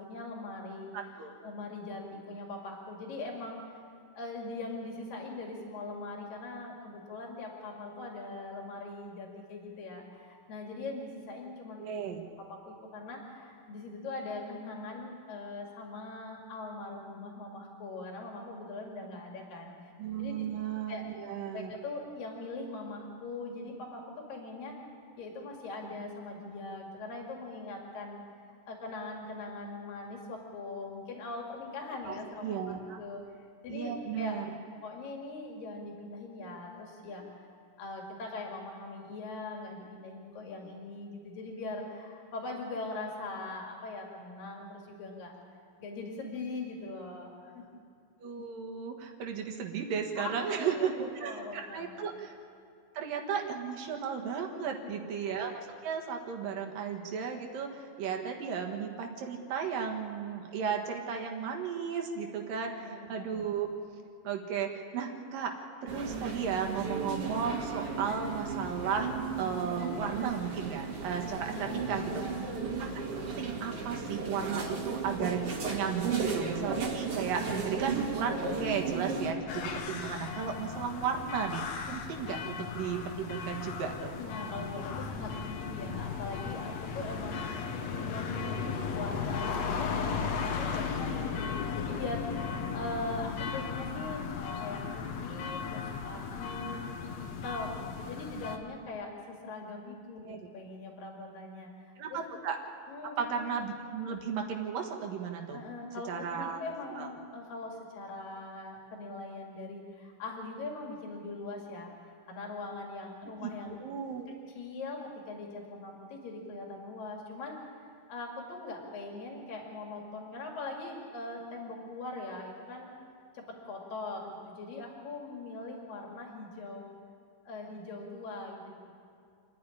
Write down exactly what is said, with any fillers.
Punya lemari Apa tuh? lemari jati punya papaku. Jadi emang, eee, yang disisain dari semua lemari karena kebetulan tiap kamar tuh ada lemari jati kayak gitu ya. Nah, jadi yang disisain cuman Oke. punya papaku itu karena di situ tuh ada kenangan, eee, sama almarhumah mamaku, karena mamaku kebetulan udah nggak ada kan. Jadi di situ tuh Oh, kayak mereka iya. tuh yang milih mamaku, jadi papaku tuh pengennya ya itu masih ada sama dia gitu, karena itu mengingatkan, eee, kenangan-kenangan manis waktu mungkin awal pernikahan ya Pasti sama ya. mamaku. Jadi Iya, kayak, bener. "Pokoknya ini jangan dipindahin ya," terus ya, eee, kita kayak memahami, "Iya, nggak dipindahin kok yang ini," gitu. Jadi biar papa juga ngerasa apa ya, tenang terus juga nggak nggak jadi sedih gitu loh. Aduh aduh jadi sedih deh sekarang. Karena itu ternyata emosional banget gitu ya, maksudnya satu barang aja gitu, ya tadi ya menyimpan cerita yang ya cerita yang manis gitu kan. Bener. Aduh, oke. Nah, Kak, terus tadi ya ngomong-ngomong soal masalah, eee, warna mungkin ya, eee, secara estetika gitu. Menurut Kakak sepenting apa sih warna itu agar nyambung gitu? Misalnya nih kayak tadi kan ukuran oke jelas ya jadi pertimbangan. Nah, kalau masalah warna nih, penting nggak untuk dipertimbangkan juga tuh? Nah, kalau kayak gitu sangat penting ya, apalagi aku tuh emang memilih warna jadi biar, eee, bentuknya tuh kayak putih terus abu, hitam gitu. Jadi di dalamnya kayak seseragam itu gitu Oke. pengennya perabotannya. Kenapa Terus tuh, Kak? mmm, Apa karena karena bikin lebih makin puas atau gimana tuh Heeh, kalau secara putih itu emang, visual? eee, kalau secara penilaian dari ahli itu emang bikin lebih luas ya, karena ruangan yang Oh rumah yang gitu. kecil ketika dicat warna putih jadi kelihatan luas. Cuman, eee, aku tuh nggak pengen kayak monoton karena apalagi, eee, tembok luar ya, itu kan cepet kotor gitu. Jadi aku memilih warna hijau, eee, hijau tua gitu.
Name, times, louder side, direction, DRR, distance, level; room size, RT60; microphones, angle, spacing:
voice 1, 0.0-0.9 1.2-3.6 4.2-12.0 12.4-19.9 20.2-20.5 20.9-21.1 21.5-24.8 25.2-28.2 28.7-33.2 33.6-34.4 34.8-37.2 37.8-45.3 45.8-47.7 50.2-52.1 54.5-55.1 62.6-63.3 67.9-68.1 71.5-72.5 79.2-79.4 84.2-96.8 97.2-102.2 102.9-103.4 105.5-111.9 112.3-113.8 114.6-117.6 118.1-122.9 123.3-126.9 127.5-128.7, left 2 dB, 80° left, 0 dB, 4.0 m, -41 dB
voice 2, 0.9-1.3 11.8-12.2 20.0-21.7 32.1-33.0 33.7-34.5 48.2-52.4 52.9-63.7 64.2-69.1 69.4-72.1 72.6-72.9 73.2-84.2 100.3-100.4 102.0-102.6 103.2-105.6 106.1-106.6 106.9-107.1 113.4-113.5 113.8-114.3, right 7 dB, 75° right, 2 dB, 3.3 m, -35 dB
sound 1, 65.9-79.3, right 4 dB, 45° right, 2.8 m, -35 dB
sound 2, 79.5-98.6, left 6 dB, 60° left, 2.1 m, -36 dB
28.5 x 10.0 x 9.9 m, 2.3 s
omnidirectional pair, 4.0 m